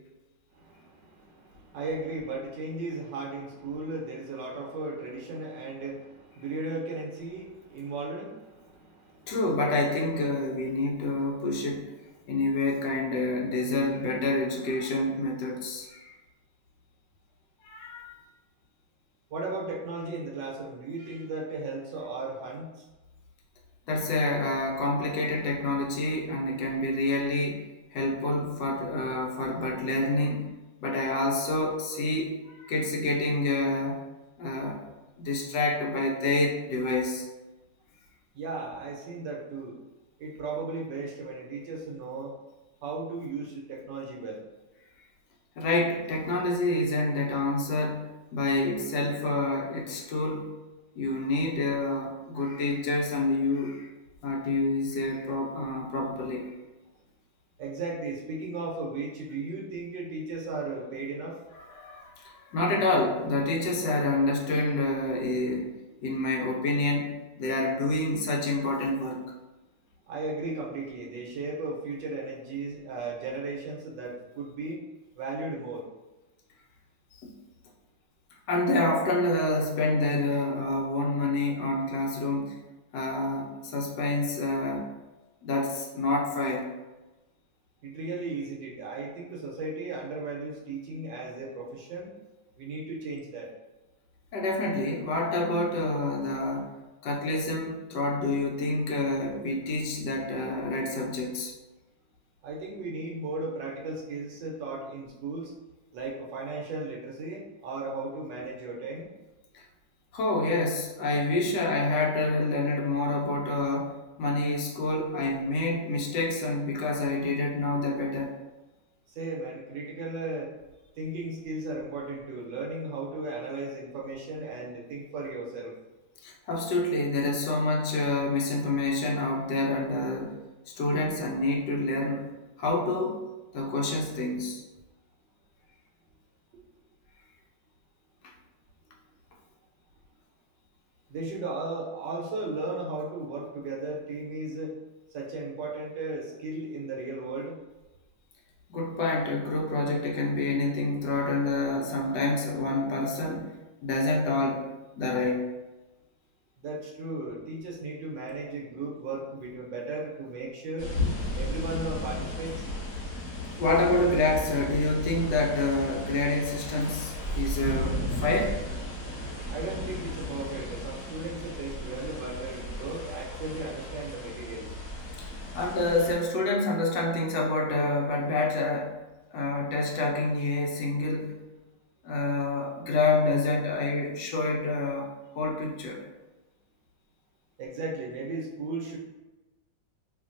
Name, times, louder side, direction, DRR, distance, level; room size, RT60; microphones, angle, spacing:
voice 1, 0.5-9.3 12.2-12.3 19.3-22.8 38.3-39.7 40.2-42.3 42.8-44.4 57.6-61.4 70.1-74.8 75.2-75.8 87.8-92.1 92.6-93.5 102.4-105.5 105.9-109.1 119.1-120.5 120.9-125.7 141.1-144.8 145.1-147.6 156.6-160.9 161.4-162.7 169.5-174.8 187.6-189.0, right 3 dB, 80° right, -2 dB, 1.3 m, -36 dB
voice 2, 9.3-11.9 12.3-16.2 17.6-18.1 23.9-30.5 30.8-34.0 34.4-34.8 35.2-37.2 45.6-50.5 51.0-53.9 54.2-56.5 61.5-65.7 66.0-69.2 77.1-77.3 78.5-82.6 82.9-84.9 85.4-86.7 94.3-96.7 97.0-101.5 109.5-109.6 110.1-118.4 126.2-130.3 130.7-133.2 133.5-134.6 148.7-153.5 153.8-154.7 155.0-155.5 163.6-168.6 175.2-175.3 175.5-179.0 179.3-181.4 182.0-185.1 185.3-186.0, left 2 dB, 70° left, 0 dB, 1.1 m, -28 dB
sound 1, 160.8-176.1, left 1 dB, 50° left, 0.9 m, -35 dB
2.8 x 2.6 x 2.5 m, 1.1 s
omnidirectional pair, 2.0 m